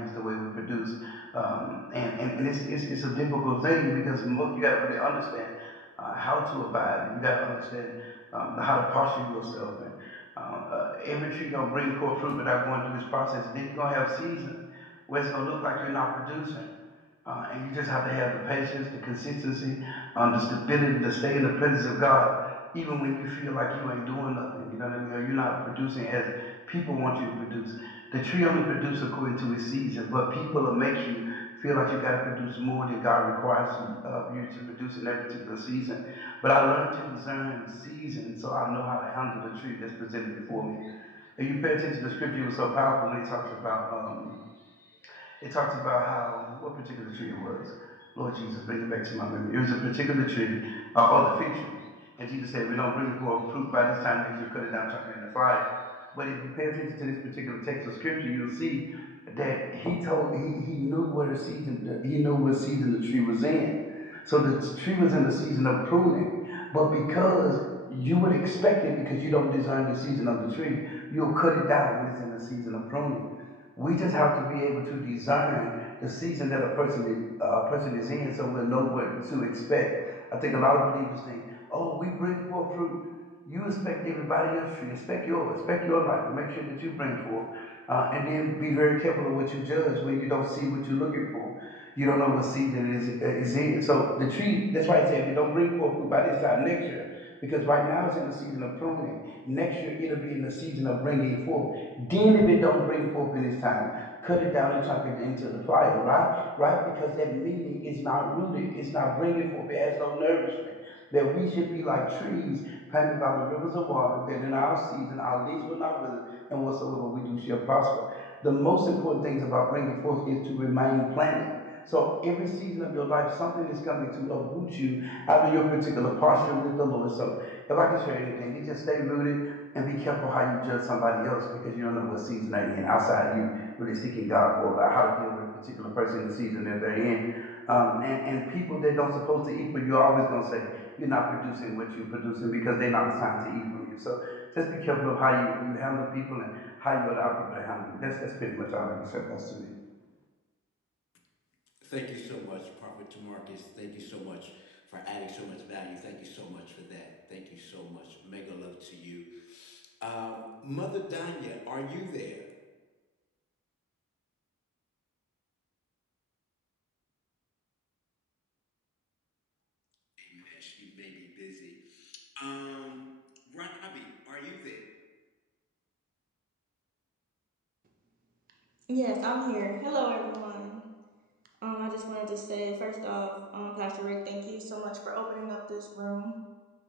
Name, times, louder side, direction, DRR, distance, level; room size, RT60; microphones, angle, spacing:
voice 1, 0.0-16.7 17.3-44.3 45.0-51.8 52.2-55.7 56.1-67.6 67.9-73.2 73.8-82.9 83.5-149.7, left 1 dB, 10° left, -4 dB, 0.7 m, -28 dB
voice 2, 151.8-162.5 170.2-173.2 173.5-174.8, left 2 dB, 65° left, 2 dB, 0.6 m, -42 dB
voice 3, 178.9-180.8 181.6-186.4, right 2 dB, 40° right, 2 dB, 0.4 m, -33 dB
5.3 x 2.9 x 3.0 m, 1.4 s
head